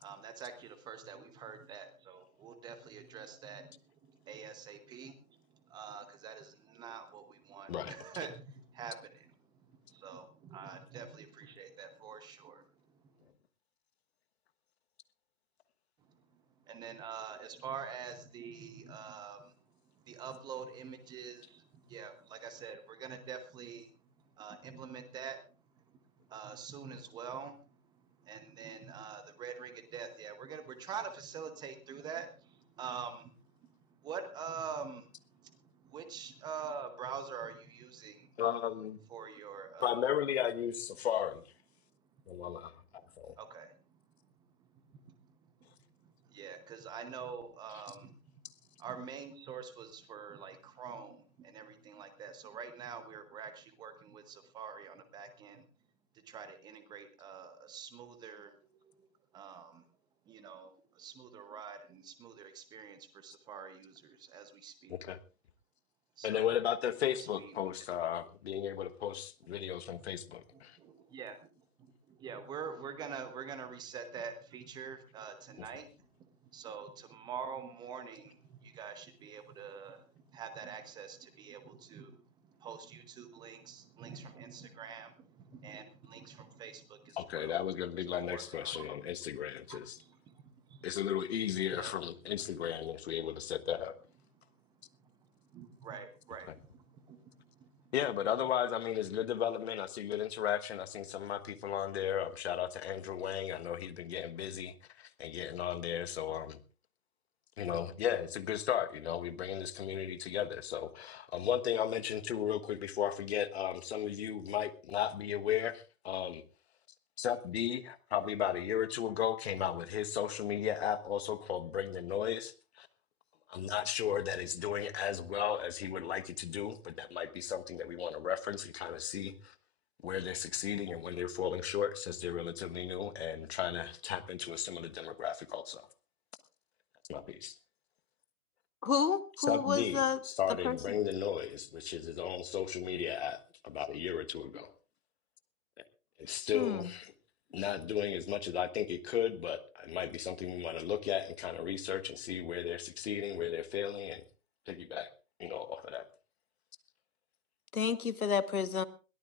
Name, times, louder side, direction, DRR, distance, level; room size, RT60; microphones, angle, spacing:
voice 1, 0.0-5.4 5.7-9.3 9.7-12.6 16.7-19.5 20.0-23.9 24.4-25.4 25.9-26.0 26.3-27.8 28.2-38.3 39.1-40.0 43.4-43.7 44.9-45.0 46.0-48.2 48.8-55.6 56.3-58.5 58.8-59.1 59.3-59.8 60.3-65.0 66.2-66.5 67.0-67.7 69.9-70.0 70.5-71.5 72.1-82.2 82.5-87.5 88.1-88.9 89.7-90.9 91.7-91.9 95.0-95.1 95.5-97.9, right 6 dB, 10° right, 10 dB, 0.9 m, -46 dB
voice 2, 38.4-39.0 39.8-41.4 42.3-43.3 64.9-65.2 66.2-70.8 75.6-75.7 87.1-90.0 90.8-94.0 97.9-106.6 107.6-116.4 117.2-122.9 123.5-129.5 130.0-135.9 137.1-137.6 139.5-144.7 145.8-145.9 146.2-147.1 147.5-154.2 154.7-155.1 155.4-156.1, left 10 dB, 45° left, 11 dB, 1.3 m, -35 dB
voice 3, 138.8-140.2 140.6-140.8 146.5-146.9 157.7-158.8, left 7 dB, 70° left, 13 dB, 1.4 m, -30 dB
22.0 x 17.5 x 2.5 m, 0.34 s
hypercardioid pair, 140°, 44 cm